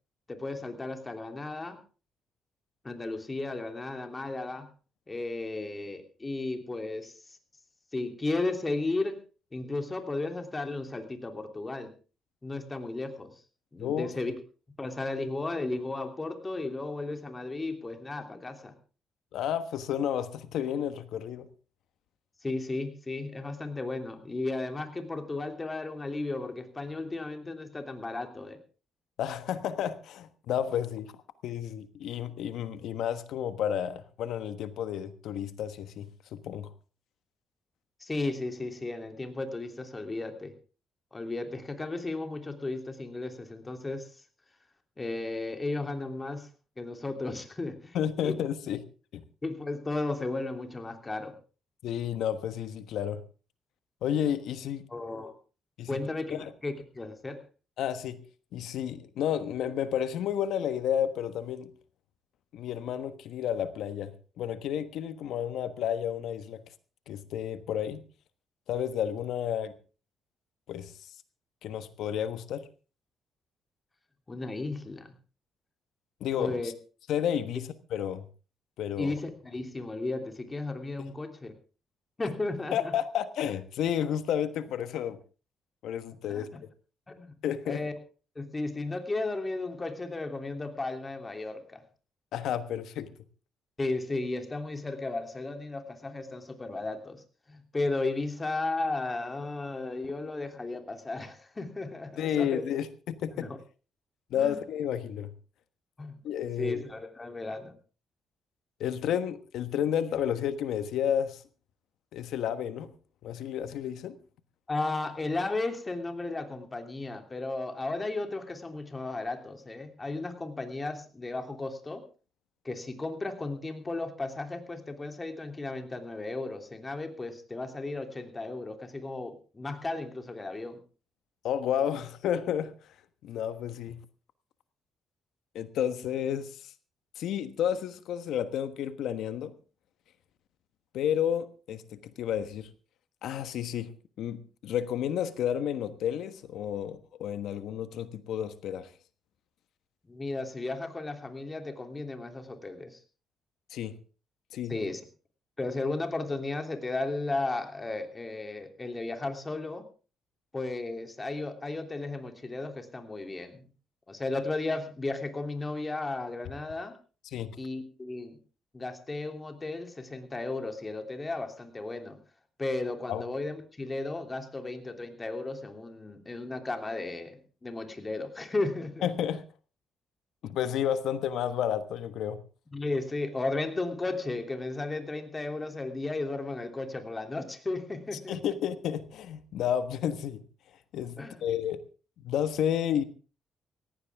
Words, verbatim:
te puedes saltar hasta Granada, Andalucía, Granada, Málaga, eh, y pues si quieres seguir, incluso podrías hasta darle un saltito a Portugal, no está muy lejos. No. De Sevilla pasar a Lisboa, de Lisboa a Porto y luego vuelves a Madrid y pues nada, para casa. Ah, pues suena bastante bien el recorrido. Sí, sí, sí, es bastante bueno. Y además que Portugal te va a dar un alivio porque España últimamente no está tan barato, ¿eh? No, pues sí, sí, sí. Y, y, y más como para, bueno, en el tiempo de turistas y así, supongo. Sí, sí, sí, sí, en el tiempo de turistas, olvídate. Olvídate, es que acá recibimos muchos turistas ingleses, entonces eh, ellos ganan más que nosotros. Y, Sí. y pues todo se vuelve mucho más caro. Sí, no, pues sí, sí, claro. Oye, y si, O, y si cuéntame qué, tuviera- qué quieres hacer. Ah, sí, y sí, no, me, me pareció muy buena la idea, pero también mi hermano quiere ir a la playa. Bueno, quiere, quiere ir como a una playa o una isla que, es- que esté por ahí. ¿Sabes de alguna, pues, que nos podría gustar? Una isla. Digo, Pues, s- sé de Ibiza, pero, y dices pero... carísimo, olvídate, si quieres dormir en un coche. Sí, justamente por eso, por eso te decía. Eh, sí, si no quieres dormir en un coche, te recomiendo Palma de Mallorca. Ah, perfecto. Sí, sí, y está muy cerca de Barcelona y los pasajes están súper baratos. Pero Ibiza, ah, yo lo dejaría pasar. Sí, Sobre todo sí. en verano. No, sí me imagino. Sí, Eh, sobre todo en verano. el tren, el tren de alta velocidad que me decías es el AVE, ¿no? ¿Así, así le dicen? Ah, el AVE es el nombre de la compañía, pero ahora hay otros que son mucho más baratos, ¿eh? Hay unas compañías de bajo costo que si compras con tiempo los pasajes, pues te pueden salir tranquilamente a nueve euros. En AVE, pues te va a salir a ochenta euros, casi como más caro incluso que el avión. Oh, wow. No, pues sí. Entonces, sí, todas esas cosas se las tengo que ir planeando, pero, este, ¿qué te iba a decir? Ah, sí, sí. Mm, ¿Recomiendas quedarme en hoteles o, o en algún otro tipo de hospedajes? Mira, si viajas con la familia, te conviene más los hoteles. Sí, sí. Sí, sí. Pero si alguna oportunidad se te da la, eh, eh, el de viajar solo, pues hay, ho- hay hoteles de mochileros que están muy bien. O sea, el otro día viajé con mi novia a Granada Sí. y, y gasté un hotel sesenta euros y el hotel era bastante bueno. Pero cuando Au. voy de mochilero, gasto veinte o treinta euros en, un, en una cama de, de mochilero. Pues sí, bastante más barato, yo creo. Sí, sí, o rento un coche que me sale treinta euros al día y duermo en el coche por la noche. Sí. No, pues sí. Este, no sé.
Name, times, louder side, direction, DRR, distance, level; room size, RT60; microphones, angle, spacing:
voice 1, 0.3-1.8 2.8-4.7 5.1-7.4 7.9-9.2 9.5-11.9 12.4-13.3 13.7-14.3 14.8-18.7 22.4-28.6 38.0-40.5 41.1-44.1 45.0-46.5 46.8-48.0 48.2-48.4 49.4-51.3 54.9-55.3 55.9-57.4 74.3-75.1 76.4-76.7 79.0-81.5 82.2-82.9 86.3-86.6 87.1-87.3 87.6-87.9 88.3-91.8 93.8-97.2 97.5-102.6 103.3-103.6 104.3-104.6 106.0-106.2 106.6-107.7 114.7-122.0 122.6-130.8 150.0-153.0 154.7-155.0 155.6-159.8 160.5-163.7 164.1-166.9 167.6-168.4 168.7-172.2 172.6-179.1 182.7-188.4 191.2-191.4, left 2 dB, 25° left, 5 dB, 3.1 m, -34 dB
voice 2, 13.8-14.1 19.3-21.5 29.2-31.1 31.4-36.0 36.3-36.7 47.9-48.8 49.1-49.2 51.8-53.2 54.0-54.8 55.8-56.0 56.3-56.5 57.8-58.2 58.5-61.7 62.5-66.6 67.1-68.0 68.7-69.7 70.7-70.9 71.6-72.6 76.2-76.7 77.1-78.2 78.8-79.1 82.7-85.2 85.8-86.5 87.4-87.9 92.3-93.1 102.2-103.5 104.3-105.3 106.2-106.7 108.8-111.4 112.1-112.9 113.2-114.2 131.4-132.7 133.2-134.0 135.5-136.7 137.2-139.5 140.9-142.7 143.2-143.9 144.2-148.9 153.7-154.0 154.5-154.8 167.3-167.5 173.1-173.2 179.0-179.4 180.4-182.4 188.3-190.4 190.9-191.8 192.2-193.0, left 9 dB, 80° left, 11 dB, 1.3 m, -31 dB
17.5 x 15.5 x 3.6 m, 0.36 s
cardioid pair, 90°, 0 cm